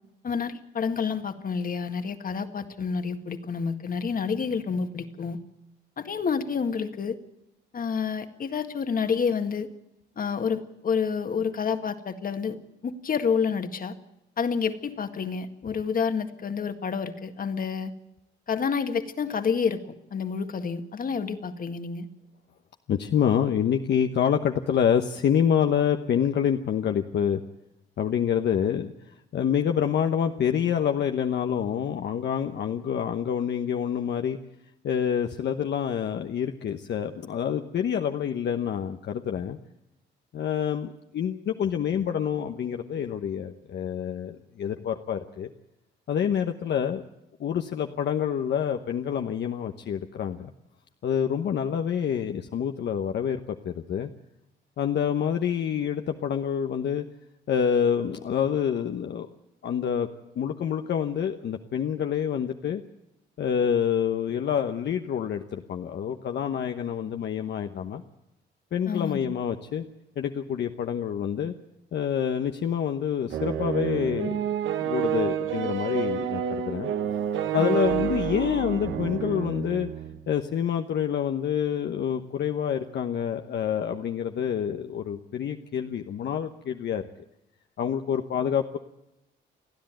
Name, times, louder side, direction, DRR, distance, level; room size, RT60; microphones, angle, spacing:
voice 1, 0.2-5.4 6.0-7.2 7.7-9.7 10.2-12.6 12.8-13.9 14.4-17.9 18.5-19.8 20.1-22.1 68.9-69.3 77.6-77.9, left 6 dB, 45° left, 8 dB, 1.8 m, -29 dB
voice 2, 22.9-27.4 28.0-34.4 34.8-39.6 40.3-45.5 46.1-47.0 47.4-50.5 51.0-54.1 54.8-57.0 57.5-59.3 59.6-60.1 60.3-62.8 63.4-68.0 68.7-69.8 70.2-71.5 71.9-74.3 74.8-76.9 77.5-79.9 80.3-87.0 87.8-88.8, left 8 dB, 60° left, 5 dB, 1.1 m, -27 dB
sound 1, 73.3-80.2, right 9 dB, 80° right, 1.2 m, -29 dB
29.5 x 10.5 x 9.0 m, 0.92 s
cardioid pair, 90°, 20 cm